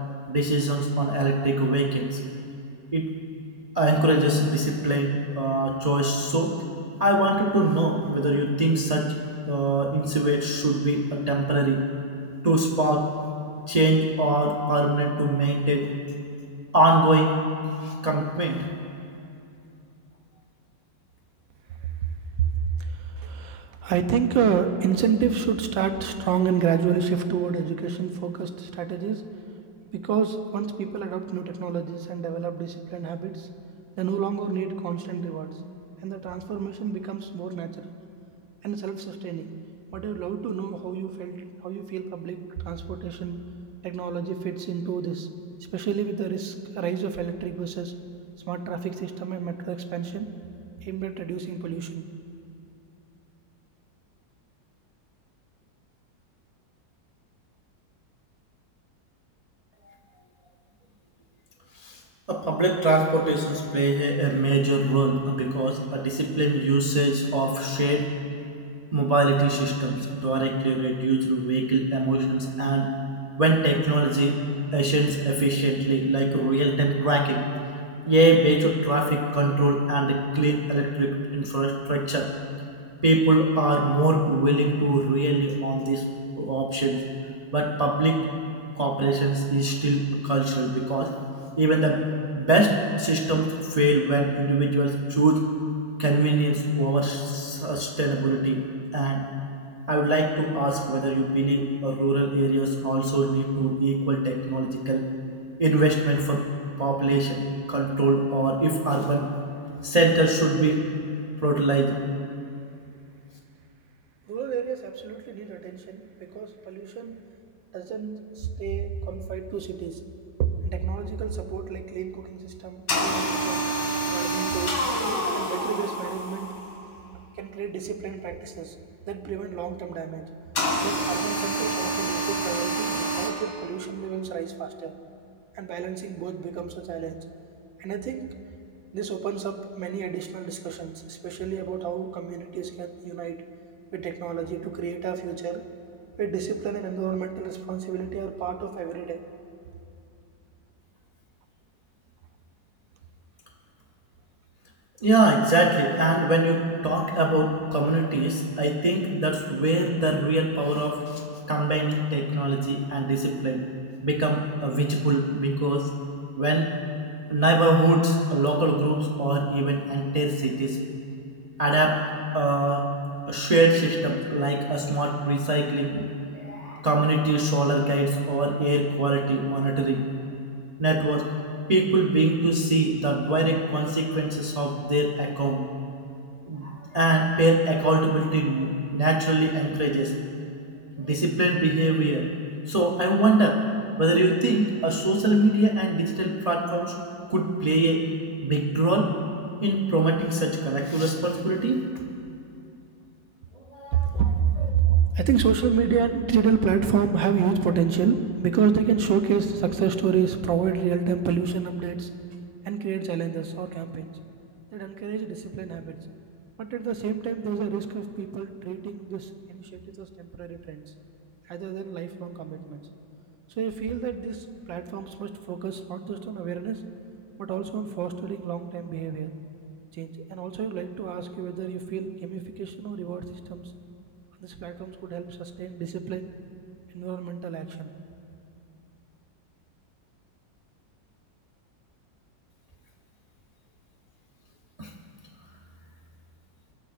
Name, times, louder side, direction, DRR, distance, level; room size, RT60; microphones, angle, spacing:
voice 1, 0.3-2.2 2.9-3.1 3.8-6.6 7.0-9.1 9.5-11.8 12.4-13.1 13.7-15.9 16.7-17.4 17.8-18.7 61.8-62.0 62.3-68.1 68.9-72.9 73.4-74.4 74.7-77.4 78.0-82.3 83.0-86.0 86.4-87.0 87.5-88.3 88.8-91.1 91.6-92.0 92.4-95.5 96.0-98.6 98.9-99.2 99.9-105.0 105.6-106.4 106.8-107.4 107.7-109.3 109.8-110.9 111.4-112.0 155.0-161.2 161.5-163.6 164.0-165.9 166.4-166.7 167.3-170.8 171.6-172.0 172.3-172.9 173.3-176.0 176.3-180.0 180.8-181.3 181.7-185.6 186.5-190.1 191.0-192.3 192.7-193.6 194.0-197.0 197.3-198.0 198.4-199.1 199.6-201.8 203.7-204.1 244.8-244.9, right 2 dB, 65° right, 1 dB, 0.4 m, -23 dB
voice 2, 22.4-29.2 29.9-33.5 34.0-35.6 36.0-37.9 38.6-39.5 39.9-43.4 43.8-45.3 45.7-47.9 48.5-50.3 50.8-52.0 114.3-117.2 117.7-120.0 120.4-123.7 124.1-124.8 125.3-126.6 127.4-128.8 129.1-130.3 130.8-134.9 135.5-137.2 137.8-138.3 138.9-143.4 143.9-145.7 146.2-149.2 203.9-212.1 212.6-214.1 214.7-216.0 216.6-220.8 221.4-222.8 223.6-226.8 227.4-229.3 229.9-233.7 234.4-236.3 236.9-237.9, right 7 dB, 90° right, 8 dB, 1.4 m, -29 dB
sound 1, 122.9-126.8 130.6-133.3, right 1 dB, 70° left, 2.9 m, -27 dB
26.0 x 13.0 x 2.5 m, 2.7 s
omnidirectional pair, 2.0 m